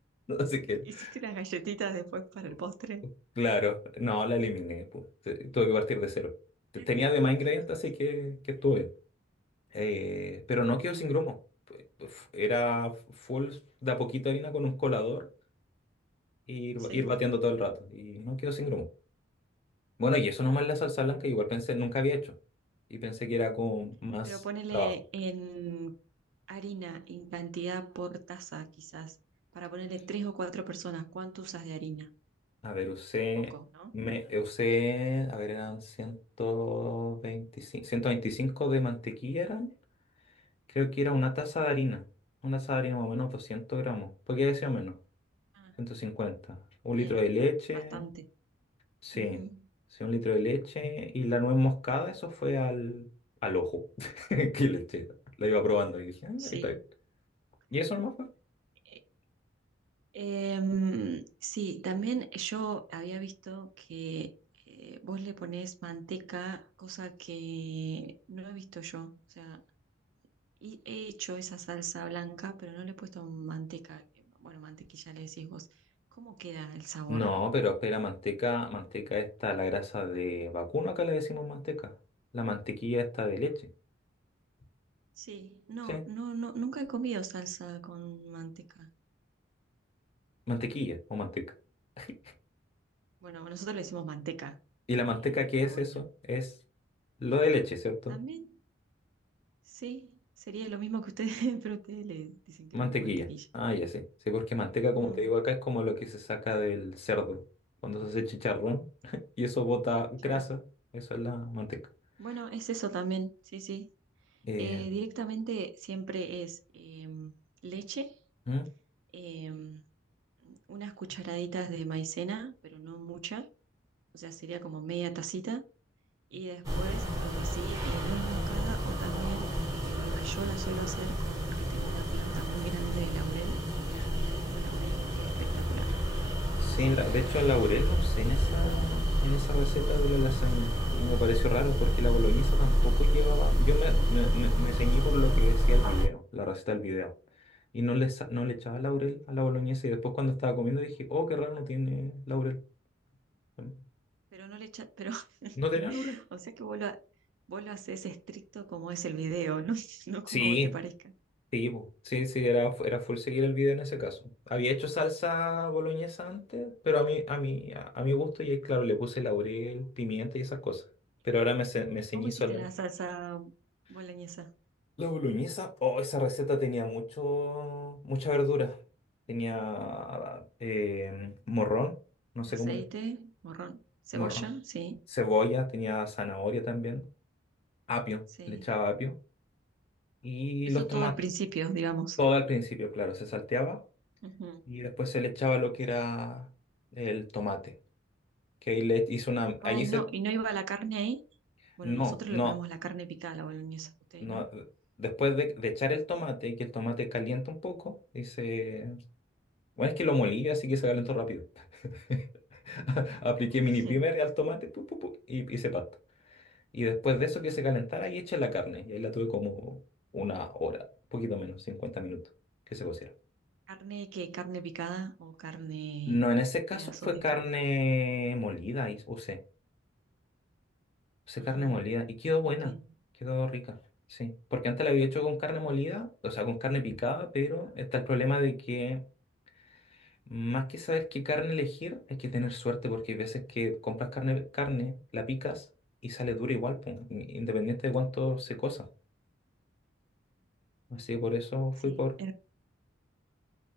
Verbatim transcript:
No sé qué. ¿Hiciste las galletitas después para el postre? Claro, no, la eliminé, pues. Te- Tuve que partir de cero. Tenía de más ingredientes, así que, que estuve bien. Eh, pero no quedó sin grumo. Era full de a poquito harina con un colador e ir, ir Sí. bateando todo el rato. Y no quedó sin grumo. Bueno, y eso nomás la salsa blanca, igual pensé, nunca había hecho. Y pensé que era como Pero más trabajo. ponele en harina, en cantidad por taza, quizás. Para ponerle tres o cuatro personas, ¿cuánto usas de harina? A ver, usé, Poco, ¿no? me, usé, a ver, eran ciento veinticinco ciento veinticinco de mantequilla eran. Creo que era una taza de harina. Una taza de harina más o menos doscientos gramos. Podría decir menos. Ah, Ciento cincuenta. Un litro de bien, leche. bastante. Sí. Ujú. Sí, un litro de leche. Y la nuez moscada, eso fue al, al ojo. Que leche. La iba probando y dije, ah, está Sí. bien. ¿Y eso nomás fue? Eh, em, sí, también yo había visto que eh, vos le ponés manteca, cosa que no he visto yo. O sea, y he hecho esa salsa blanca, pero no le he puesto manteca. Bueno, mantequilla le decís vos. ¿Cómo queda el sabor? No, pero espera, manteca, manteca esta, la grasa de vacuno, acá le decimos manteca. La mantequilla esta de leche. Sí, no, Sí, no, no, nunca he comido salsa con manteca. mantequilla o manteca. Bueno, nosotros le decimos manteca, ¿Y la manteca eh, qué es pero eso? Es lo de leche, ¿cierto? también sí, sería lo mismo que ustedes, pero ustedes le dicen que es Mantequilla. mantequilla. Ah, ya sé. Sí, porque manteca, como te Mm, digo acá, es como lo que se saca del cerdo. Cuando se hace chicharrón y eso bota claro. grasa, eso es la manteca. Bueno, es eso también, sí, sí. Eh, Eh, directamente siempre es em, leche, ¿Mm? em, unas cucharaditas de maicena, pero no mucha, o sea, sería como media tacita. Y después lo que sí, eh, nuez moscada o también, eh, va, yo la suelo hacer porque tengo una planta muy grande de laurel y queda miel con laurel espectacular. Sí, la- de hecho el laurel lo usé en esa, en esa receta de la lasaña. Y me pareció raro porque la boloñesa tampoco llevaba. Yo me, me, me- me ceñí por lo que decía el video, la receta del video. Y no le, sa- no le echaba laurel a la boloñesa. Y después cuando estaba comiendo dije, oh, qué raro, no tiene laurel. Pero no le echa, pero, No tenía laurel. o sea que vos lo, vos lo haces estricto como es el video, ¿no? No como a vos te Sí, parezca. sí, po. Sí, sí, era, era full seguir el video en ese caso. Había hecho salsa boloñesa antes, pero a mí, a mí, a, a mi gusto, y claro, le puse laurel, pimienta y esas cosas. Pero ahora me, ce- me ¿Cómo ceñí hiciste la solo. salsa boloñesa? La boloñesa, oh, esa receta tenía mucho, mucha verdura. Tenía eh, morrón, no sé cómo, Aceite, morrón, morrón, cebolla, sí, cebolla, tenía zanahoria también, apio, le sí. echaba apio, y los Eso todo al tomates, principio, digamos. todo al principio, claro, se salteaba. Ujú. Y después se le echaba lo que era el tomate. Que ahí le hizo una. Allí Ay, no, se. ¿y no iba la carne ahí? Bueno, No, nosotros le ponemos no, la carne picada a la boloñesa, ustedes no. no. Después de, de echar el tomate y que el tomate calienta un poco, dice. Bueno, es que lo molí, así que se calentó rápido. Apliqué mini primer al tomate pu, pu, pu, y hice pasta. Y después de eso que se calentara, ahí eché la carne. Y ahí la tuve como una hora, poquito menos, cincuenta minutos, que se cociera. ¿Carne qué? ¿Carne picada o carne No, en ese caso pedazos fue de carne? carne molida y usé. Usé carne Ah, molida y quedó ok. buena, quedó rica, sí. Porque antes la había hecho con carne molida, o sea, con carne picada, pero está el problema de que más que saber qué carne elegir, hay que tener suerte porque hay veces que compras carne, carne, la picas y sale dura igual, pum, independiente de cuánto se cosa. Así que por eso fui Sí, por...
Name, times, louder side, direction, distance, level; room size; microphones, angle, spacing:
voice 1, 0.3-1.2 3.4-6.3 6.7-8.9 9.7-11.4 11.7-12.9 13.2-15.3 16.5-18.9 20.0-22.3 22.9-24.4 24.7-24.9 32.6-33.5 33.9-39.7 40.7-42.0 42.4-45.0 45.8-46.6 46.8-48.0 49.0-49.4 49.9-53.1 53.4-55.1 55.4-56.7 57.7-58.3 77.1-81.9 82.3-83.6 85.9-86.0 90.5-91.5 92.0-92.1 94.9-96.5 97.2-98.2 102.7-103.3 103.5-107.4 107.8-110.6 110.9-111.8 114.4-114.8 118.5-118.7 133.9-134.1 136.6-147.1 147.7-152.6 153.6-153.7 155.6-156.2 160.3-160.7 161.5-164.2 164.5-170.8 171.2-172.7 175.0-178.8 179.3-181.9 182.4-182.8 184.1-184.4 185.1-187.1 187.9-189.2 190.2-191.1 192.2-193.8 194.7-196.5 196.9-197.7 198.7-200.0 201.8-202.5 204.2-204.6 205.0-209.0 209.8-212.3 212.5-215.9 216.7-219.8 220.1-220.9 221.1-222.2 222.7-223.1 226.1-229.4 231.3-232.7 233.2-233.7 234.1-239.0 240.3-245.6 246.0-248.9 250.9-252.2, left 2 dB, 30° left, 0.4 m, -31 dB
voice 2, 0.9-3.0 6.8-6.9 10.7-11.3 16.8-17.1 24.2-25.9 26.5-29.1 29.5-32.1 33.3-33.9 45.5-45.8 47.0-47.2 47.7-48.3 49.1-49.6 56.4-56.8 58.9-59.0 60.1-64.3 64.7-69.6 70.6-74.0 74.4-75.7 76.2-77.3 85.2-88.5 88.8-88.9 93.2-94.5 95.6-96.1 98.1-98.5 99.7-100.1 100.5-103.4 105.0-105.2 110.2-110.5 112.2-113.9 114.6-117.3 117.6-118.1 119.1-119.8 120.4-123.5 124.1-125.6 126.3-133.5 134.1-135.9 136.8-137.0 154.3-155.6 155.9-157.0 157.5-160.9 172.1-173.5 173.9-174.5 182.5-183.8 184.1-185.0 188.4-188.7 190.7-192.2 194.2-194.6 199.6-201.2 201.8-204.5 213.8-214.0 223.7-226.2 226.7-227.4 231.4-231.8 232.5-232.8 251.8-252.3, right 6 dB, 75° right, 0.3 m, -38 dB
sound 1, 126.6-146.1, equal, 20° right, 0.6 m, -28 dB
2.2 x 2.2 x 2.6 m
head